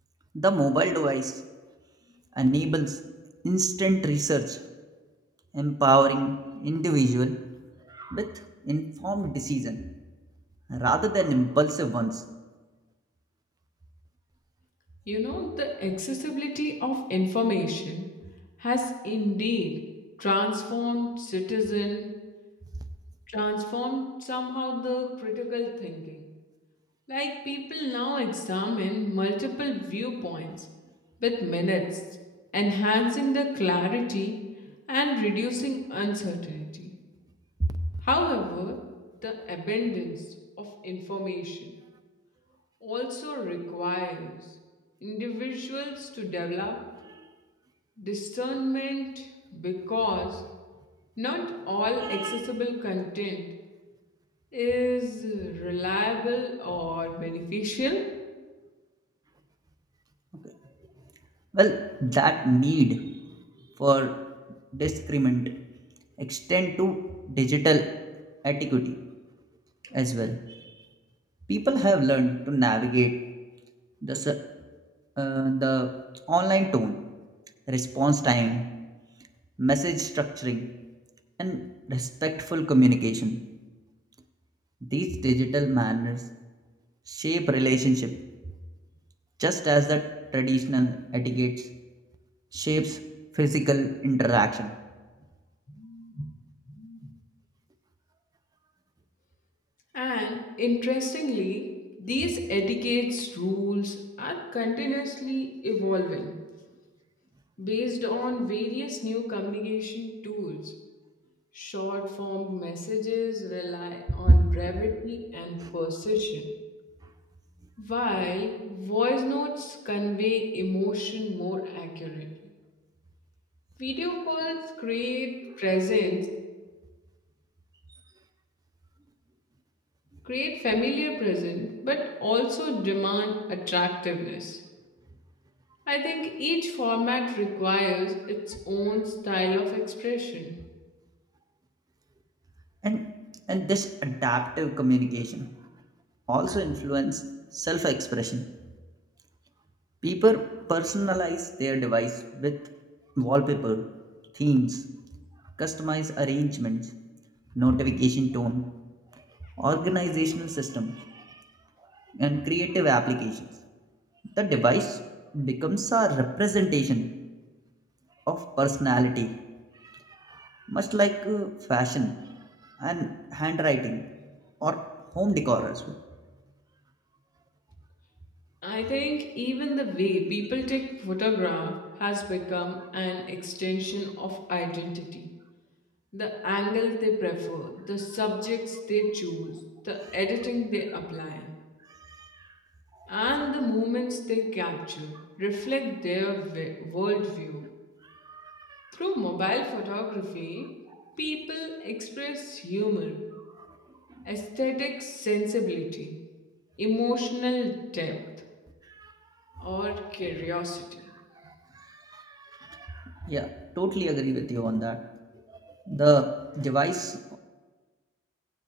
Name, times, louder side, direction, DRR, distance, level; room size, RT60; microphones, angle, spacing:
voice 1, 0.3-1.4 2.4-3.0 3.4-4.6 5.5-7.4 7.9-9.8 10.7-12.2 37.6-37.7 52.0-52.5 61.5-63.1 63.8-64.2 64.7-65.6 66.2-67.0 67.3-67.9 68.4-69.0 69.9-70.7 71.5-73.2 74.0-74.4 75.2-76.0 76.3-77.0 77.7-78.7 79.6-80.7 81.4-83.4 84.9-86.2 87.1-88.2 89.4-91.7 92.5-93.0 93.3-94.7 115.6-115.7 142.8-143.0 143.5-145.5 146.3-147.2 147.5-148.4 150.0-152.6 153.2-153.9 154.3-154.8 155.6-156.9 157.6-158.7 159.6-161.4 162.1-163.4 164.4-165.0 165.3-167.1 168.3-169.3 169.8-170.0 170.3-172.2 172.6-174.0 174.6-174.9 175.2-176.0 192.1-192.3 198.3-198.8 203.6-203.7 209.0-209.1 211.5-215.1 215.9-217.4, right 2 dB, 20° right, 9 dB, 0.4 m, -25 dB
voice 2, 15.1-18.1 18.6-19.9 20.2-22.1 23.3-26.3 27.1-30.7 31.2-32.0 32.5-34.4 34.9-36.9 38.0-38.8 39.2-41.8 42.8-44.4 45.0-46.8 48.0-50.4 51.2-53.5 54.5-58.1 95.8-96.3 96.8-97.1 99.9-101.7 102.0-106.3 107.6-110.7 111.5-116.5 117.8-122.4 123.8-126.4 130.2-134.6 135.9-140.6 178.6-185.3 186.1-189.6 189.8-191.5 193.1-197.7 198.9-200.7 201.2-203.2 204.2-206.2 206.8-208.3 209.6-210.9, left 2 dB, 40° left, 4 dB, 1.0 m, -29 dB
16.5 x 9.4 x 2.8 m, 1.3 s
head